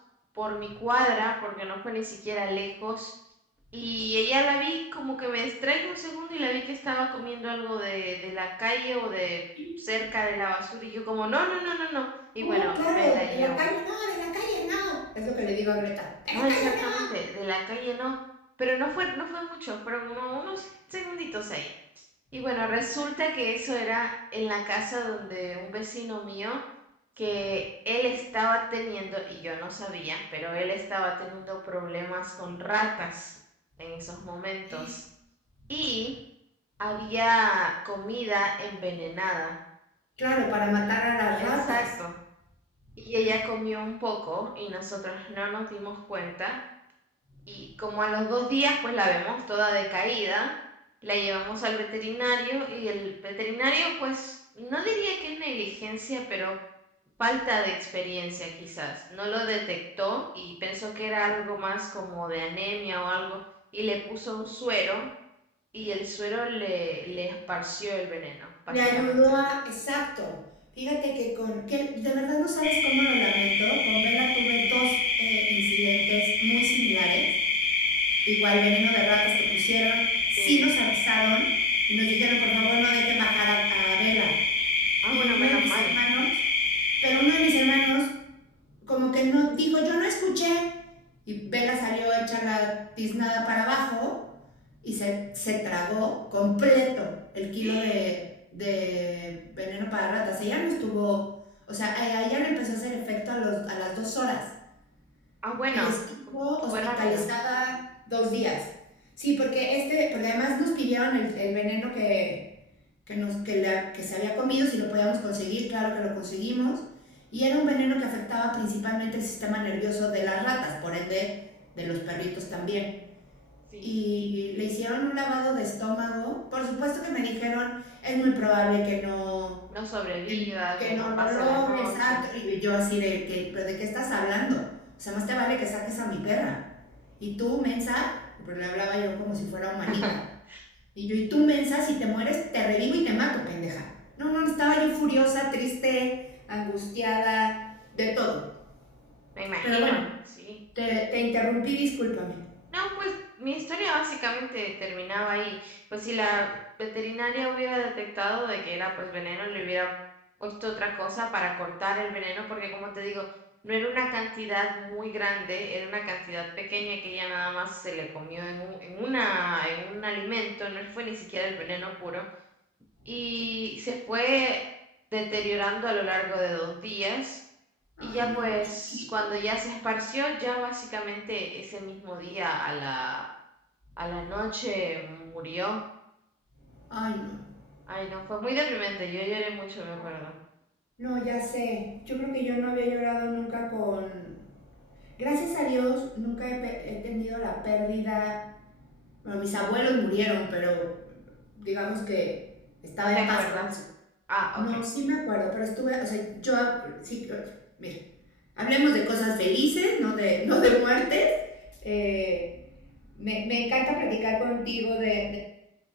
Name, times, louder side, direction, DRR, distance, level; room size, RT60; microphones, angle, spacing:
voice 1, 0.3-3.1 3.7-9.4 9.8-12.1 12.3-13.6 16.3-18.1 18.6-21.7 22.0-22.1 22.3-26.6 27.2-33.3 33.8-35.0 35.7-36.1 36.8-39.6 41.4-42.1 43.0-46.6 47.5-50.5 51.0-56.5 57.2-63.4 63.7-65.1 65.7-69.1 80.4-80.7 85.0-85.9 97.6-98.0 105.4-106.0 106.7-107.3 123.7-123.9 129.7-132.2 139.9-140.1 140.5-140.6 149.4-150.0 150.4-150.6 152.7-153.1 153.4-159.9 160.4-163.2 163.6-166.4 166.7-172.2 173.1-174.6 175.1-177.4 178.0-183.3 184.0-185.8 187.9-190.3 203.0-203.7 204.3-204.6, right 1 dB, 10° right, 0 dB, 0.4 m, -30 dB
voice 2, 12.4-17.1 34.7-34.9 40.2-41.8 43.2-43.3 68.7-70.4 70.8-77.4 78.3-81.5 81.9-84.4 85.1-86.3 87.0-88.1 88.9-90.7 91.3-94.2 94.8-98.3 98.5-101.3 101.7-104.5 105.7-105.9 106.3-108.6 109.2-112.4 113.1-116.9 117.3-121.4 121.7-123.0 123.8-129.7 130.3-130.5 130.8-136.7 137.2-140.2 141.0-143.9 144.2-147.7 147.9-148.5 149.6-150.0 150.8-152.5 178.0-178.5 178.9-179.0 186.9-187.4 189.9-190.0 191.0-194.4 195.2-198.4 199.2-201.0 201.6-202.4 202.8-203.7 204.6-207.5 207.8-208.0 208.6-211.4 211.8-212.6 213.2-215.4, left 1 dB, 70° left, -2 dB, 1.0 m, -27 dB
sound 1, 72.6-87.9, left 4 dB, 50° left, 0.5 m, -25 dB
3.3 x 3.0 x 2.6 m, 0.79 s
head